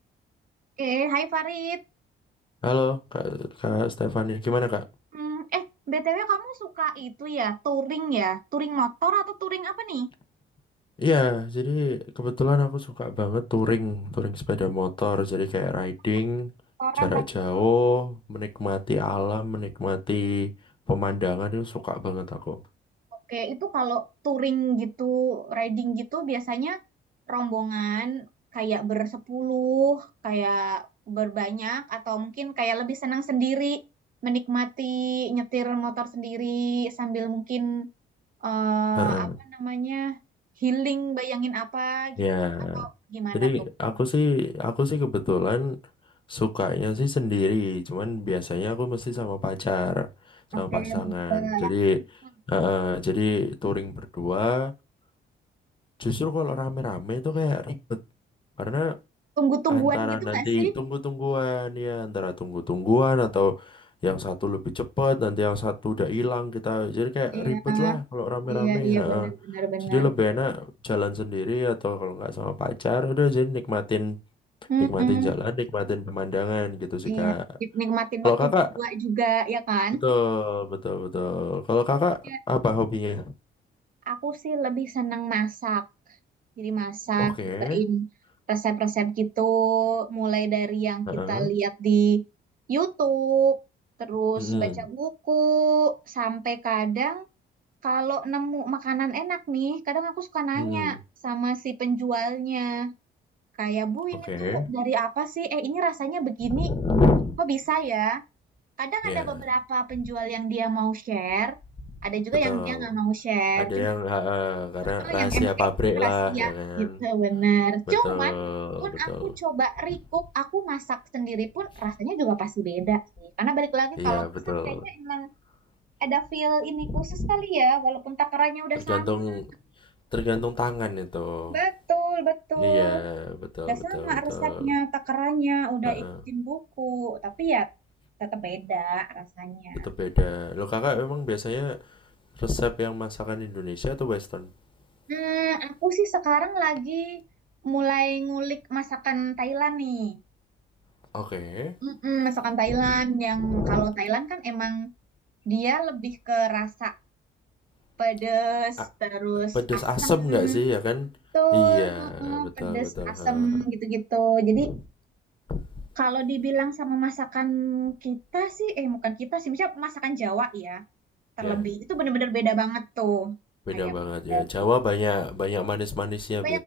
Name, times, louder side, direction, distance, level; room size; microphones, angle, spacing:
voice 1, 0.8-1.8 5.1-10.1 16.8-17.2 23.3-26.8 27.3-28.3 28.5-33.8 34.2-37.9 38.4-39.3 39.6-40.2 40.6-42.2 42.7-43.5 50.5-51.7 59.4-60.7 67.3-68.0 68.5-70.1 74.7-75.3 77.1-77.3 77.7-78.5 78.8-80.0 82.3-82.4 84.1-85.8 86.6-87.3 87.7-88.1 88.5-92.2 92.7-93.6 94.0-97.2 97.8-101.0 101.2-102.9 103.6-106.7 107.4-108.2 108.8-111.6 112.0-113.9 115.0-115.5 116.0-116.5 116.8-118.3 118.8-124.3 124.6-125.3 126.0-129.2 131.5-133.0 133.7-137.7 138.2-139.9 145.1-147.2 147.6-150.2 151.8-154.9 155.5-156.9 158.0-160.6 161.3-164.7 166.0-170.8 171.4-173.4 173.7-173.9 174.3-174.5 176.4-176.6, right 6 dB, 45° right, 0.4 m, -26 dB
voice 2, 2.6-4.9 11.0-16.5 16.9-20.5 20.9-22.6 39.0-39.3 42.2-42.9 43.3-45.8 46.3-52.0 52.5-54.7 56.0-58.0 58.6-59.0 59.7-69.3 69.9-74.2 74.8-77.4 78.2-78.7 80.0-83.2 87.2-87.8 91.1-91.5 94.4-94.8 100.5-101.0 104.3-104.7 106.4-107.4 109.0-109.4 112.4-112.9 113.6-117.0 118.0-119.2 124.0-124.8 126.9-127.3 128.9-129.4 130.1-131.6 132.6-134.6 135.9-136.2 139.8-142.0 142.4-144.5 151.1-151.7 152.7-152.9 153.4-153.9 159.5-161.1 161.5-163.5 164.6-164.7 165.5-165.6 171.4-171.6 173.7-176.6, left 3 dB, 25° left, 0.6 m, -27 dB
3.3 x 3.1 x 2.5 m
cardioid pair, 90°, 20 cm